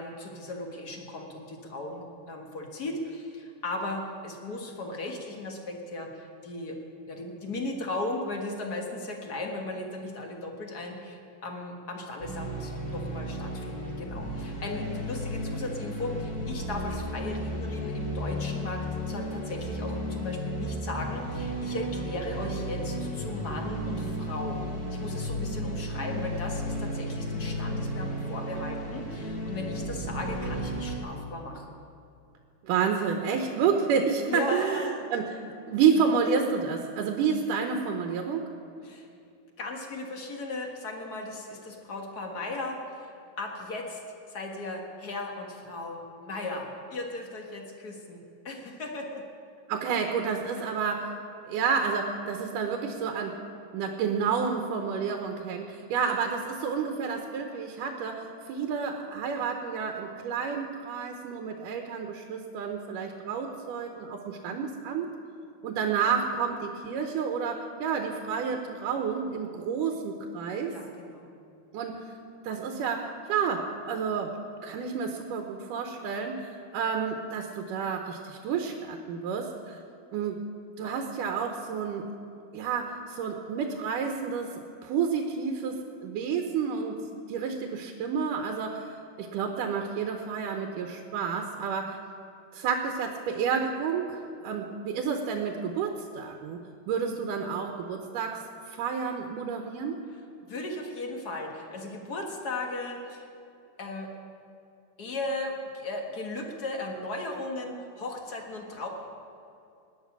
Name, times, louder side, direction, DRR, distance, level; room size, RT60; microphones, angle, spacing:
voice 1, 0.0-6.8 7.1-18.8 19.1-24.6 24.9-31.8 34.3-34.9 38.8-39.1 39.6-44.0 44.3-49.2 70.7-71.3 100.5-103.3 103.8-104.1 105.0-108.9, left 2 dB, 45° left, 2 dB, 1.4 m, -36 dB
sound 1, 12.2-31.0, equal, 20° left, 2.6 m, -34 dB
voice 2, 32.6-38.5 49.7-51.2 51.4-53.4 53.7-65.1 65.6-70.8 71.7-72.1 72.4-74.4 74.6-79.8 80.1-80.4 80.8-82.1 82.5-92.0 92.5-96.6 96.9-100.0, right 6 dB, 80° right, 4 dB, 2.5 m, -30 dB
18.5 x 10.5 x 6.0 m, 2.6 s
omnidirectional pair, 3.7 m